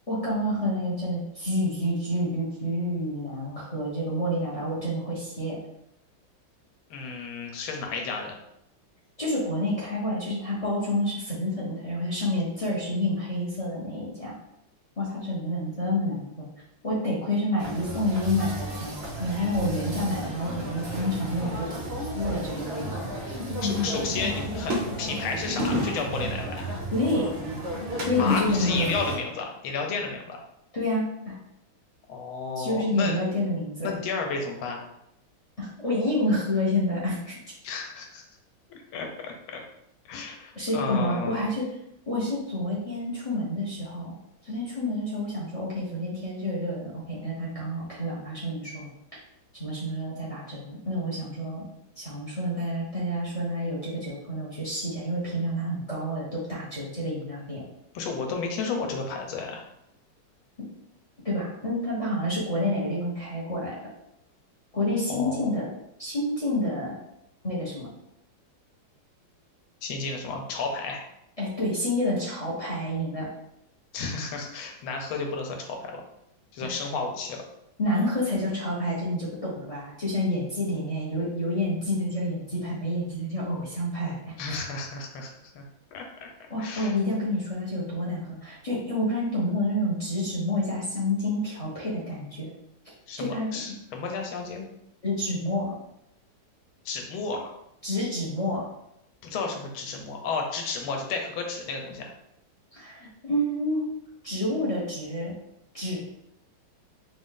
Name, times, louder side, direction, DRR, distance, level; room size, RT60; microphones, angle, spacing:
voice 1, 0.1-5.6 9.2-14.3 15.0-16.5 16.8-18.9 19.2-23.4 26.9-27.3 28.1-29.0 30.7-31.4 32.6-33.9 35.6-37.4 40.6-41.7 42.1-44.1 44.4-48.9 49.5-51.6 52.0-57.6 60.6-60.7 61.2-63.8 64.7-65.7 66.0-67.0 67.4-67.9 71.4-73.3 76.6-76.7 77.8-84.3 86.5-92.5 93.2-93.6 95.0-95.7 97.8-98.7 102.7-103.9 104.2-105.3 105.7-106.0, left 1 dB, 40° left, -8 dB, 0.5 m, -28 dB
voice 2, 6.9-8.3 23.6-26.7 28.2-30.4 32.1-33.2 33.8-34.9 37.6-38.2 38.7-39.6 40.0-41.4 57.9-59.7 65.1-65.5 69.8-71.0 73.9-76.0 76.5-77.4 84.4-86.3 86.6-86.9 93.1-94.7 96.8-97.5 99.2-102.1, left 4 dB, 75° left, 2 dB, 1.5 m, -32 dB
sound 1, 17.6-29.2, equal, 80° right, 0.5 m, -32 dB
3.9 x 2.6 x 3.7 m, 0.80 s
omnidirectional pair, 2.3 m